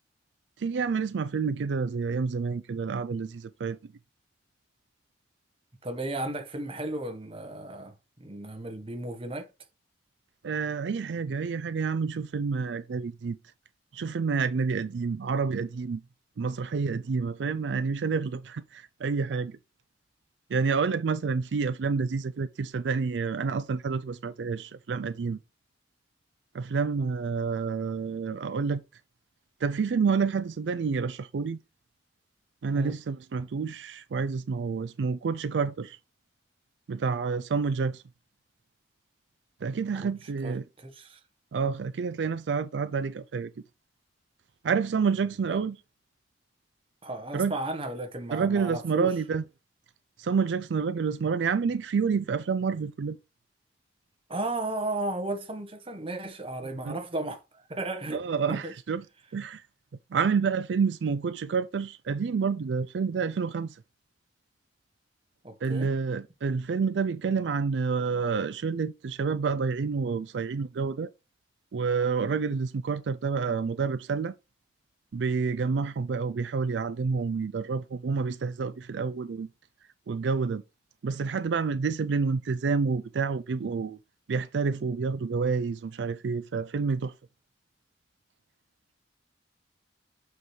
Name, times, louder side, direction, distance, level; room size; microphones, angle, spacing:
voice 1, 0.6-3.8 10.4-13.4 13.9-16.0 16.4-19.6 20.5-25.4 26.5-28.8 29.6-31.6 32.6-36.0 36.9-38.0 39.6-40.7 41.5-43.5 44.6-45.8 47.3-47.5 48.3-49.4 50.2-53.2 56.7-57.0 58.1-59.1 59.3-59.6 60.1-63.8 65.6-71.1 71.7-74.3 75.1-79.5 80.1-80.6 81.0-84.0 84.3-87.1, right 5 dB, 75° right, 0.4 m, -28 dB
voice 2, 5.8-9.5 32.7-32.9 39.9-40.1 40.4-41.2 45.5-45.6 47.0-49.1 54.3-58.2 58.5-58.7 65.4-65.9, right 2 dB, 30° right, 1.3 m, -34 dB
7.8 x 4.7 x 3.2 m
head